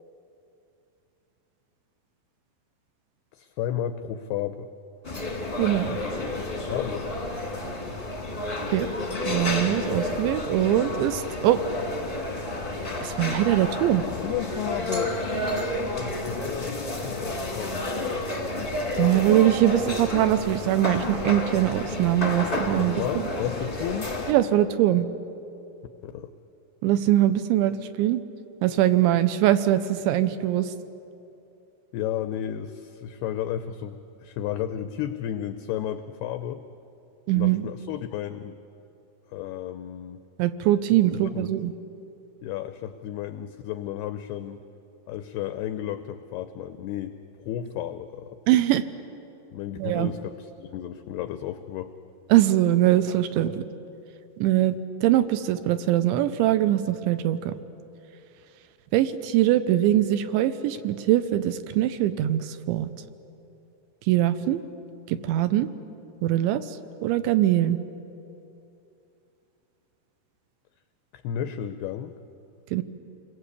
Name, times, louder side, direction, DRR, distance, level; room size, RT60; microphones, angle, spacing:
voice 1, 3.3-4.7 6.2-7.0 14.1-15.2 15.9-17.9 22.8-24.1 26.0-26.3 31.9-36.6 37.3-38.6 39.3-40.2 41.1-41.5 42.4-44.6 45.1-47.1 47.4-48.4 49.5-51.9 71.1-72.1, left 10 dB, 85° left, 9 dB, 2.3 m, -33 dB
sound 1, 5.0-24.3, left 2 dB, 35° left, 0.8 m, -30 dB
voice 2, 5.6-6.0 8.7-8.9 9.3-11.6 13.0-14.0 19.0-23.0 24.3-25.1 26.8-28.2 28.6-30.7 37.3-37.6 40.4-41.7 48.5-48.9 49.8-50.1 52.3-53.6 54.4-54.8 55.0-57.5 58.9-62.9 64.1-64.6 65.1-65.7 66.2-66.6 67.0-67.8 72.7-72.8, right 13 dB, 80° right, 11 dB, 2.9 m, -22 dB
27.5 x 21.0 x 8.3 m, 2.8 s
omnidirectional pair, 5.5 m